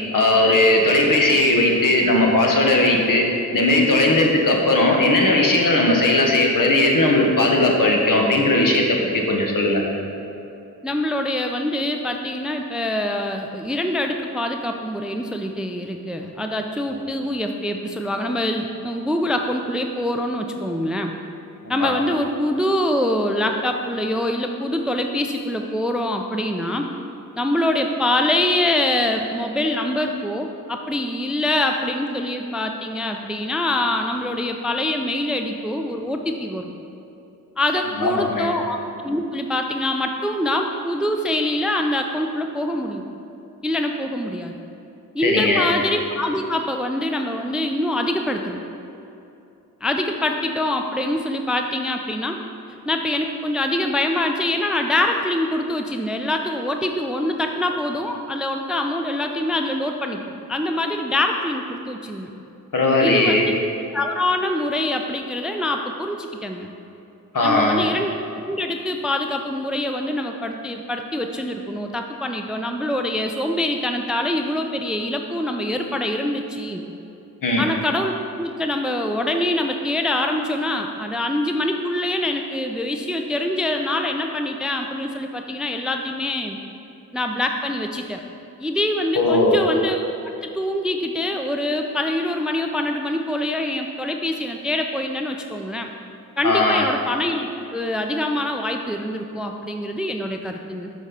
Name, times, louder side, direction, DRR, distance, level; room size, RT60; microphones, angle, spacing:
voice 1, 0.1-3.3 3.5-9.8 16.9-17.0 21.6-21.9 38.0-38.5 45.2-45.7 62.7-63.4 67.3-67.8 77.4-77.6 89.1-89.6 96.4-96.9, left 2 dB, 60° left, 0 dB, 1.2 m, -18 dB
voice 2, 10.8-21.1 21.7-26.9 27.4-36.7 37.6-38.8 39.0-43.0 43.6-44.6 45.1-48.6 49.8-52.4 52.9-60.2 60.5-62.3 63.0-63.5 63.9-66.7 67.4-68.1 68.5-76.8 77.6-86.6 87.1-88.2 88.6-90.0 90.4-95.9 96.4-100.9, left 1 dB, ahead, 4 dB, 0.4 m, -24 dB
6.4 x 4.2 x 5.2 m, 2.8 s
supercardioid pair, 50°, 37 cm